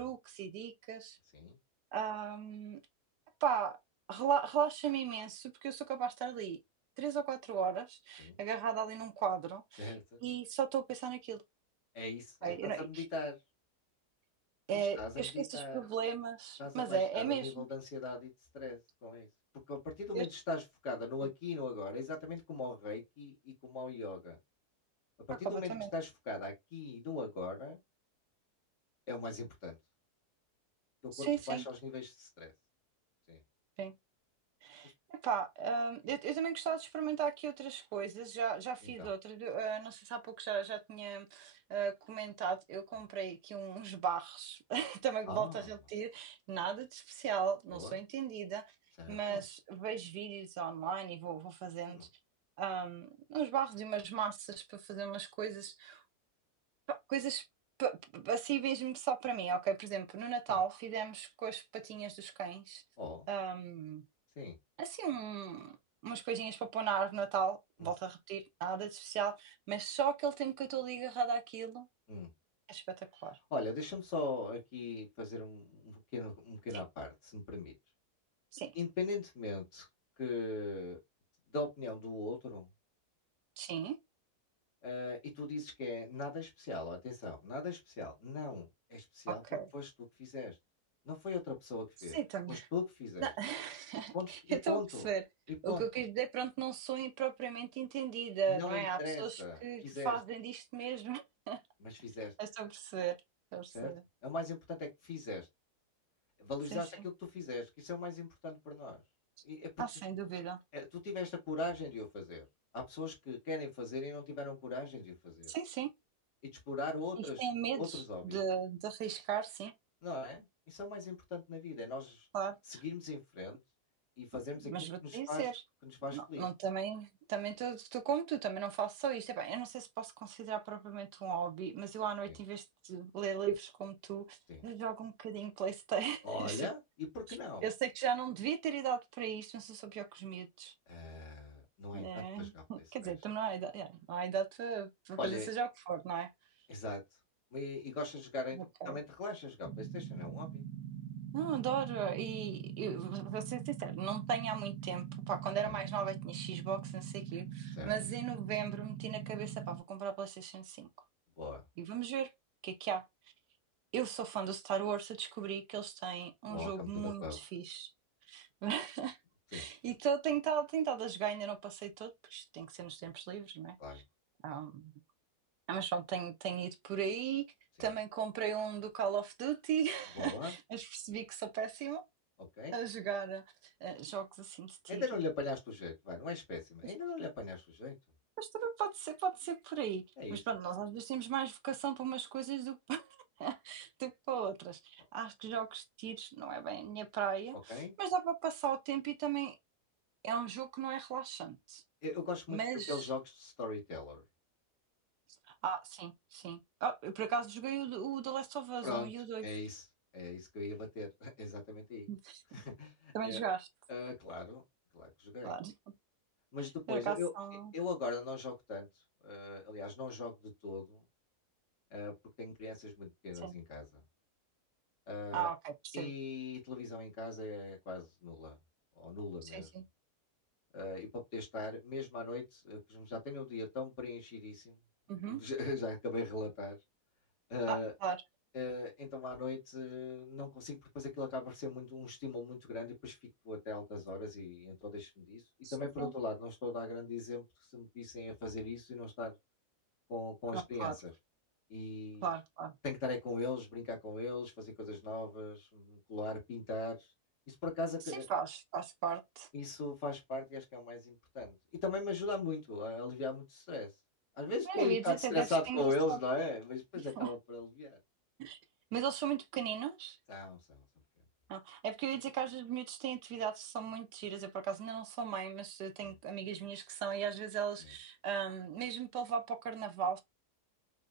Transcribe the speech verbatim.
truques e dicas. Sim. Hum, pá, rela- relaxa-me imenso, porque eu sou capaz de estar ali três ou quatro horas, Sim. agarrada ali num quadro, Certo. e só estou a pensar naquilo. É isso. Pá, eu Estás a não- meditar. Tu é, estás eu a esqueço os meditar. problemas, Estás a mas é, é baixar o nível mesmo. de ansiedade e de stress com isso. Porque a partir do Eu- momento que estás focada no aqui e no agora, é exatamente como ao Reiki e como ao Yoga. A ah, partir do momento que completamente. estás focada aqui e no agora, é o mais importante. O teu Sim, corpo sim, baixa os níveis de stress. Sim. sim. Mas, Epá, hum, eu, eu também gostava de experimentar aqui outras coisas, já, já fiz então, outras, eu, ah, não sei se há pouco já, já tinha ah, comentado, eu comprei aqui uns barros, também que volto a ah, repetir, nada de especial, não sou boa, entendida, certo. mas vejo vídeos online e vou, vou fazendo Hum, hum, uns barros e umas massas para fazer umas coisas. Pá, coisas pa pa assim mesmo só para mim, ok? Por exemplo, no sim. Natal fizemos com as patinhas dos cães, Oh, hum, sim. assim um umas coisinhas para pôr na árvore de Natal, Hum, volto a repetir, nada de especial, mas só aquele tempo que eu estou ali agarrada àquilo hum. é espetacular. Olha, deixa-me só aqui fazer um, um pequeno, um pequeno à Sim, parte, se me permites. sim, Independentemente que da opinião do outro, sim, eh, e tu dizes que é nada especial, atenção, nada especial. Não, é especial ok. porque foste tu que fizeste. Não foi outra pessoa que fez. Sim, também. Foste tu que Não, fizeste. Ponto, eu e estou a ponto. perceber. E O que eu quis ponto. dizer, pronto, não sou em propriamente entendida, não Não é? Há pessoas interessa. que que Fizeste, fazem disto mesmo. mas fizeste, Eu estou a perceber, estou a certo? perceber. É o mais importante é que fizeste. Sim, Valorizaste sim. aquilo que tu fizeste, que isso é o mais importante para nós. E é Ah, porque sem dúvida. é, tu tiveste a coragem de o fazer. Há pessoas que querem fazer e não tiveram coragem de o fazer. Sim, sim. E de explorar E que outras, têm medo outros hobbies. de de arriscar, sim, Não é? Isso é o mais importante na vida, é nós claro. seguirmos em frente e fazermos Mas aquilo que vou-te nos dizer, faz, que nos faz não feliz. não também também estou estou como tu, também não faço só isto. Epá, eu não sei se posso considerar propriamente um hobby, mas eu à Sim, noite, em vez de ler livros como tu, sim. eu jogo um bocadinho PlayStation. Olha, e por que Eu não? sei que já não devia ter idade para isto, mas eu sou pior que os miúdos. Eh, não há idade para É. jogar Quer dizer, Playstation. também não há idade, yeah, não há idade para para fazer Olha, seja o que for, não é? exato. E, e gostas de jogar, em- Ok. também te relaxa jogar Playstation, é um hobby. Não, adoro. E eu vou vou ser sincera, não tenho há muito tempo. Pá, quando era mais nova eu tinha Xbox, não sei o quê, Certo? mas em novembro meti na cabeça, pá, vou comprar a PlayStation cinco Boa, e vamos ver o que é que há. Eu sou fã do Star Wars, eu descobri que eles têm um boa, jogo Capitão da muito Cloud. fixe. Sim, E estou tentado, tentado a jogar, ainda não passei todo, porque isto tem que ser nos tempos livres, não é? claro. Ahm, mas pronto, tenho, tenho ido por aí. Sim, Também comprei um do Call of Duty, boa, mas percebi que sou péssima ok. a jogar eh, jogos assim de Ainda não tiro. lhe apanhaste o jeito, vai, não és péssima. Ainda não lhe apanhaste o jeito. Mas também pode ser, pode ser por aí. É Mas isso. pronto, nós às vezes temos mais vocação para umas coisas do que para, do que para outras. Acho que jogos de tiros não é bem a minha praia, Ok? mas dá para passar o tempo e também é um jogo que não é relaxante. Eu, eu gosto muito daqueles Mas, jogos de storyteller. ah, sim, sim. Ah, eu por acaso joguei o, do- o The Last of Us um e Pronto, o é dois. isso. É isso que eu ia bater. Exatamente aí. Também É, jogaste, ah, claro, claro que joguei. claro. Mas Por depois, acaso eu, são. eu agora não jogo tanto. Ah, aliás, não jogo de todo, ah, porque tenho crianças muito pequenas Sim. em casa. Ah, Ah, ok, percebo. e televisão em casa é quase nula, ou nula Sim, mesmo. sim. Ah, e para poder estar, mesmo à noite, ah, que já tenho o dia tão preenchidíssimo, como Uhum. já, já acabei de relatar, Ah, ah, claro. ah, então à noite ah, não consigo, porque depois aquilo acaba por ser muito, um estímulo muito grande e depois fico até altas horas e então deixo-me disso. E Sim, também, por sim. outro lado, não estou a dar grande exemplo que se me vissem a fazer isso e não estar com, com as Ah, claro, crianças. E claro, claro. tenho que estar aí com eles, brincar com eles, fazer coisas novas, hum, colar, pintar. Isso por acaso, Sim, aca- faz, faz parte. isso faz parte e acho que é o mais importante. E também me ajuda muito a aliviar muito o stress. Às vezes É, estou eu um ia dizer bocado até deve ser estressado com eles, engraçado. não é? Mas depois acaba por aliviar. Mas eles são muito pequeninos? São, são, são pequenos. Não. É porque eu ia dizer que às vezes os miúdos têm atividades que são muito giras. Eu, por acaso, ainda não sou mãe, mas eu tenho amigas minhas que são, e às vezes elas, Sim. ahm, mesmo para levar para o carnaval,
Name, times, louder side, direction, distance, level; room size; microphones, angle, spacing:
voice 1, 0.0-1.2 1.9-2.8 3.4-3.8 4.1-6.6 7.0-9.9 10.2-11.4 12.4-13.0 14.7-17.7 20.1-20.3 25.4-25.9 31.1-31.6 33.8-33.9 34.6-48.7 49.1-52.1 52.6-56.0 56.9-57.5 57.8-62.8 63.3-64.0 64.8-65.8 66.0-71.9 72.7-73.4 76.7-76.8 78.5-78.7 83.6-84.0 89.3-89.7 92.1-92.7 93.2-95.2 95.6-101.6 102.4-103.2 103.5-104.0 106.7-106.8 109.8-110.6 115.5-115.9 117.2-119.7 122.3-122.8 124.6-125.6 126.1-134.4 134.6-136.7 137.3-137.4 137.6-140.7 141.9-146.3 148.5-149.0 151.3-160.9 161.8-162.3 162.6-163.1 163.9-167.9 168.3-169.2 169.5-174.0 174.4-174.9 175.7-177.5 177.8-182.0 182.7-183.4 183.8-185.0 186.8-186.9 188.4-190.0 190.3-199.5 200.2-201.8 202.5-203.1 205.5-209.5 212.1-212.4 213.1-213.7 215.4-215.7 216.9-217.7 223.4-223.5 225.3-226.1 229.4-229.8 235.1-235.4 237.7-238.2 245.6-246.1 250.5-251.0 252.2-252.7 258.3-259.5 264.7-266.2 267.0-267.3 268.4-268.6 268.9-270.2 271.5-280.2, right 8 dB, 85° right, 1.2 m, -37 dB
voice 2, 9.8-10.2 11.9-13.4 14.7-15.8 16.6-19.3 19.7-24.4 25.3-27.8 29.1-29.8 31.0-32.5 33.3-33.4 38.8-39.1 45.3-45.7 47.7-48.0 49.0-49.4 51.8-52.1 60.5-60.6 63.0-63.3 64.4-64.6 72.1-72.3 73.5-77.7 78.7-79.9 80.2-81.0 81.5-82.7 84.8-89.4 89.7-89.9 90.2-90.6 91.1-92.2 92.5-93.3 94.1-95.1 95.5-95.8 98.5-100.2 101.8-102.3 103.7-103.9 104.2-105.5 106.4-109.0 109.4-109.7 110.7-112.5 112.7-115.5 116.7-117.5 117.7-118.4 120.0-122.3 122.7-123.6 124.2-124.7 125.0-125.5 125.8-126.5 132.3-132.4 134.5-134.6 136.2-137.6 140.9-143.1 145.2-145.5 146.7-147.0 147.5-148.6 148.9-150.6 155.7-155.8 157.7-157.9 161.4-161.6 166.5-167.4 169.5-169.7 173.8-174.0 180.1-180.5 182.6-182.7 184.9-188.0 190.2-190.4 197.7-198.0 202.0-202.6 202.9-204.2 208.8-209.1 209.4-209.9 210.1-212.1 212.5-213.4 213.9-214.6 214.9-215.5 216.5-217.3 217.7-218.9 219.2-221.0 221.9-224.0 225.1-225.5 225.9-228.6 229.0-229.7 230.7-234.8 235.3-236.8 237.5-237.9 238.5-243.2 243.5-245.4 245.7-247.4 247.7-249.3 250.1-251.1 251.7-252.3 252.8-257.1 257.5-258.3 259.5-261.6 261.8-263.9 264.3-268.0 270.3-270.8 276.0-276.2, left 3 dB, 90° left, 2.2 m, -40 dB
sound 1, 149.7-159.8, right 10 dB, 65° right, 1.3 m, -43 dB
5.1 x 2.1 x 2.3 m
omnidirectional pair, 1.7 m